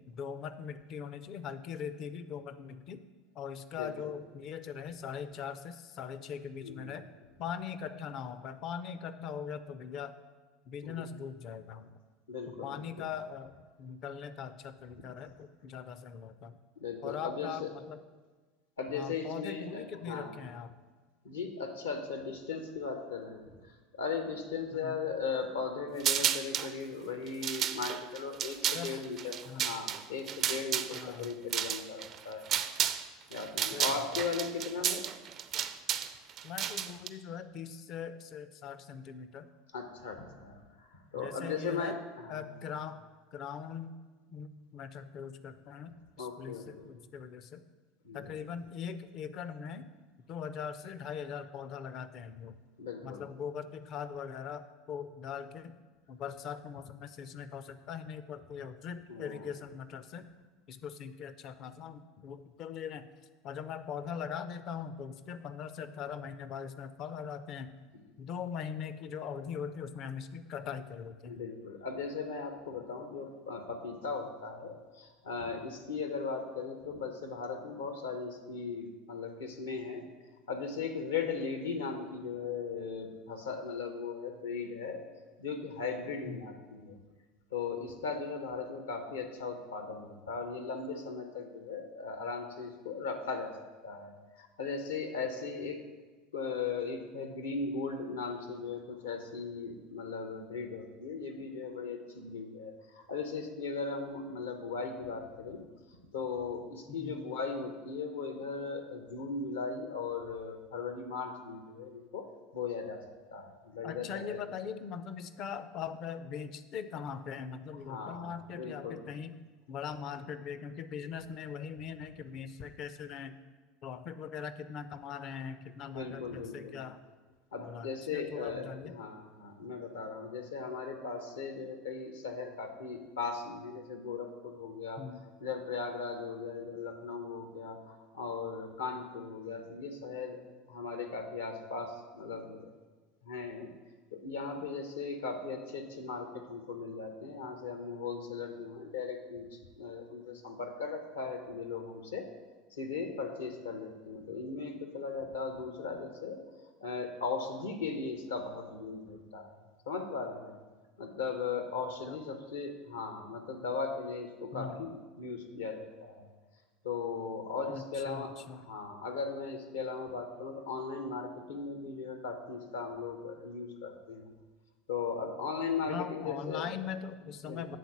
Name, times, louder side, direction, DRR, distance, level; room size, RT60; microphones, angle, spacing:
voice 1, 0.1-3.0 3.4-7.1 7.4-10.2 10.7-11.9 12.6-16.6 17.0-18.0 18.9-20.8 24.7-25.0 28.7-29.0 29.5-29.7 30.9-31.3 33.7-34.2 36.4-39.5 41.1-42.0 42.3-43.0 43.3-44.0 44.3-47.6 48.1-49.9 50.3-52.6 53.0-55.8 56.1-60.3 60.7-63.0 63.4-67.7 68.2-71.5 86.2-86.4 106.9-107.2 113.8-119.4 119.7-123.4 123.8-127.0 127.6-128.9 135.0-135.2 162.1-162.2 164.5-164.8 167.7-168.7 175.9-177.8, left 7 dB, 50° left, 12 dB, 0.5 m, -41 dB
voice 2, 6.6-6.9 10.8-11.0 12.3-13.1 16.8-17.7 18.8-20.4 21.2-23.5 23.9-32.5 33.3-35.1 39.7-40.9 41.1-42.4 46.2-46.9 48.0-48.3 52.8-53.2 59.1-59.4 71.3-80.1 80.5-85.0 85.4-87.0 87.5-93.6 93.8-95.8 96.3-105.6 106.1-112.3 112.5-113.0 113.3-114.4 117.9-119.0 125.9-126.8 127.5-135.0 135.4-140.4 140.7-142.7 143.2-143.7 144.1-149.5 149.8-152.3 152.7-156.4 156.8-159.5 159.9-160.6 161.0-166.3 166.8-174.3 174.9-176.7 177.4-177.8, left 5 dB, 80° left, 6 dB, 0.8 m, -38 dB
sound 1, 26.0-26.7 27.3-33.0 33.3-37.1, right 9 dB, 45° right, 0.4 m, -32 dB
8.3 x 3.9 x 5.9 m, 1.3 s
hypercardioid pair, 75°, 0 cm